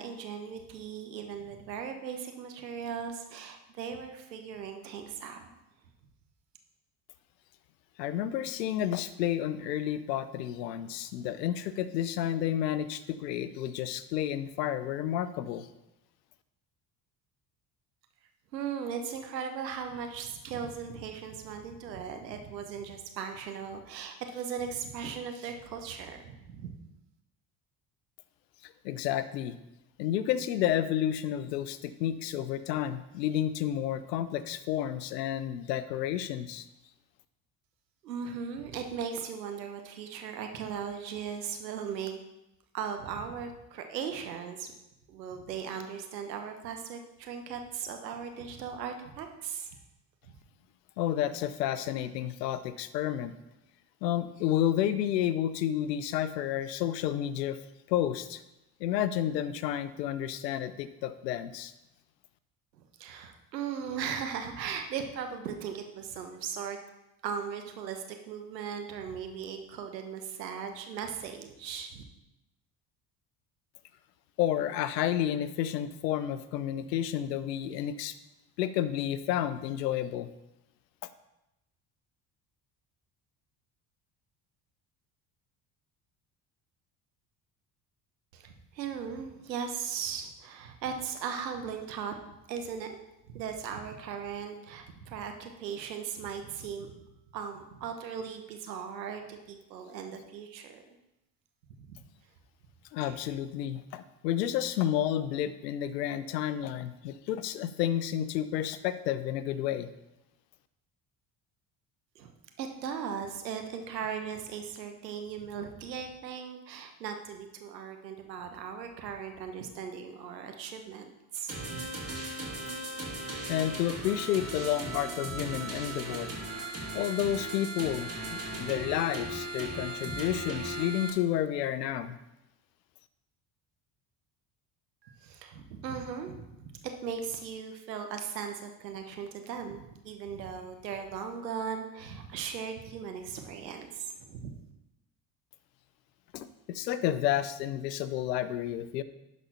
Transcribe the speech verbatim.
ingenuity, even with very basic materials, they were figuring things out. I remember seeing a display on early pottery once. The intricate design they managed to create with just clay and fire were remarkable. Hmm, it's incredible how much skills and patience went into it. It wasn't just functional, it was an expression of their culture. Exactly. And you can see the evolution of those techniques over time, leading to more complex forms and decorations. Mm-hmm. It makes you wonder what future archaeologists will make of our creations. Will they understand our classic trinkets of our digital artifacts? Oh, that's a fascinating thought experiment. Um, will they be able to decipher our social media posts? Imagine them trying to understand a TikTok dance. Mm, they probably think it was some sort um ritualistic movement or maybe a coded massage message. Or a highly inefficient form of communication that we inexplicably found enjoyable. Hmm, yes, it's a humbling thought, isn't it? That our current preoccupations might seem um, utterly bizarre to people in the future. Absolutely. We're just a small blip in the grand timeline. It puts things into perspective in a good way. It does. It encourages a certain humility, I think, not to be too arrogant about our current understanding or achievements. And to appreciate the long arc of human endeavor. All those people, their lives, their contributions leading to where we are now. Mm-hmm. It makes you feel a sense of connection to them, even though they're long gone, a shared human experience. It's like a vast invisible library of human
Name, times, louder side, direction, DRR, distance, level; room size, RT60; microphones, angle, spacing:
voice 1, 0.0-5.5 18.5-26.8 38.0-42.1 42.7-44.7 45.1-49.7 62.8-66.8 67.2-72.0 88.3-92.1 92.5-93.0 93.3-96.9 97.3-100.8 101.8-102.0 103.0-103.3 112.1-112.3 112.6-121.9 135.0-136.7 137.0-144.6, right 7 dB, 85° right, 5 dB, 1.1 m, -38 dB
voice 2, 8.0-15.7 28.6-29.6 30.0-36.6 51.0-53.3 54.0-57.6 57.9-58.4 58.8-61.7 74.4-78.1 78.6-80.3 102.9-109.9 123.5-126.4 126.9-132.2 146.3-149.0, left 11 dB, 80° left, 15 dB, 0.7 m, -31 dB
sound 1, 121.5-131.1, right 2 dB, 30° right, 2.8 m, -37 dB
11.0 x 4.2 x 5.5 m, 0.92 s
hypercardioid pair, 60°, 48 cm